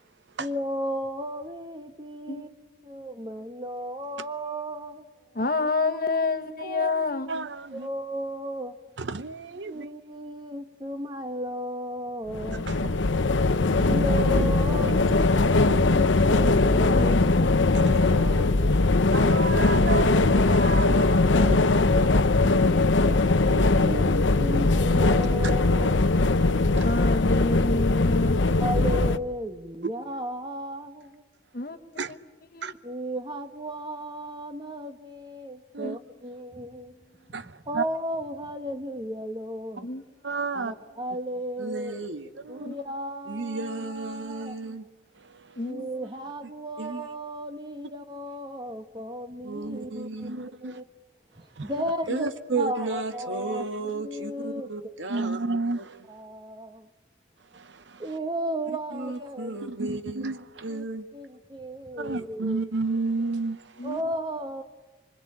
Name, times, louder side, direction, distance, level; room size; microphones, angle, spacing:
voice 1, 0.4-2.5 2.8-5.0 6.6-7.0 7.7-8.8 9.7-12.7 13.9-17.2 17.7-18.6 20.9-21.5 23.0-26.1 28.6-31.2 32.8-36.9 37.4-39.9 40.5-42.0 42.5-44.5 45.6-50.8 51.3-52.3 52.6-53.6 53.9-54.7 56.1-56.9 58.0-59.6 60.7-60.8 61.1-62.6 63.8-64.6, equal, 25° right, 1.5 m, -34 dB
voice 2, 5.3-7.3 14.3-14.5 16.6-17.9 21.3-21.5 22.6-23.2 24.4-24.6 26.8-28.4 31.5-32.2 32.5-32.7 35.8-35.9 39.8-40.0 42.6-42.7 45.6-45.9 63.8-64.1, left 3 dB, 50° left, 1.3 m, -29 dB
voice 3, 7.3-7.9 9.0-9.9 12.5-14.5 14.8-14.9 17.7-18.1 19.1-22.1 23.4-23.6 25.4-25.5 26.5-26.9 29.8-29.9 32.0-32.2 32.6-32.7 35.7-36.0 37.3-37.8 40.2-40.7 42.3-42.8 45.1-45.7 46.0-46.2 50.1-50.8 51.6-51.9 55.1-56.0 57.5-58.1 59.6-60.8 62.0-63.9, right 3 dB, 70° right, 0.8 m, -33 dB
sound 1, 12.3-29.2, left 3 dB, 85° left, 0.9 m, -21 dB
voice 4, 41.6-42.3 42.6-42.7 43.3-44.9 46.8-47.1 49.4-50.4 52.1-55.4 58.9-60.3 60.6-61.1 62.2-62.3, right 3 dB, 90° right, 1.9 m, -33 dB
25.5 x 25.0 x 8.7 m
head